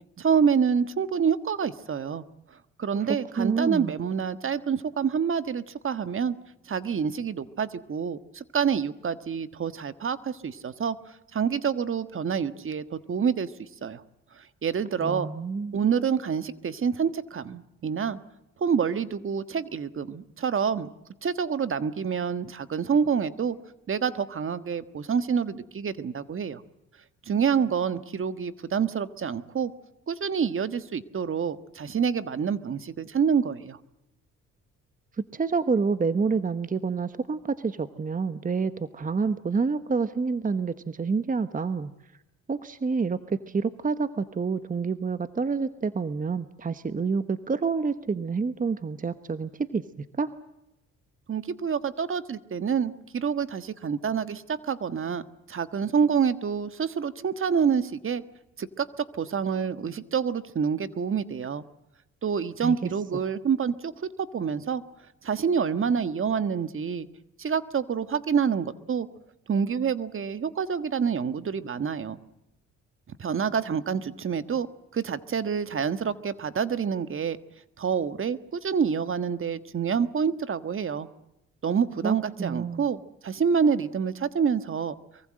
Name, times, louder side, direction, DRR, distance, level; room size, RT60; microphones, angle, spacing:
voice 1, 0.2-2.2 2.8-6.3 6.7-14.0 14.4-15.3 15.7-18.2 18.6-20.9 21.2-23.6 23.9-26.6 27.2-29.7 30.1-33.8 51.3-55.2 55.5-58.2 58.6-61.6 62.2-63.9 64.2-64.8 65.2-67.1 67.4-69.1 69.5-72.2 73.2-74.7 74.9-77.4 77.8-81.1 81.6-84.9, right 6 dB, 45° right, 12 dB, 1.5 m, -27 dB
voice 2, 3.4-3.9 15.0-15.8 35.3-41.9 42.5-50.3 62.6-62.7 82.0-82.8, right 5 dB, 25° right, 12 dB, 1.1 m, -28 dB
24.0 x 23.5 x 7.7 m, 0.90 s
cardioid pair, 90°, 30 cm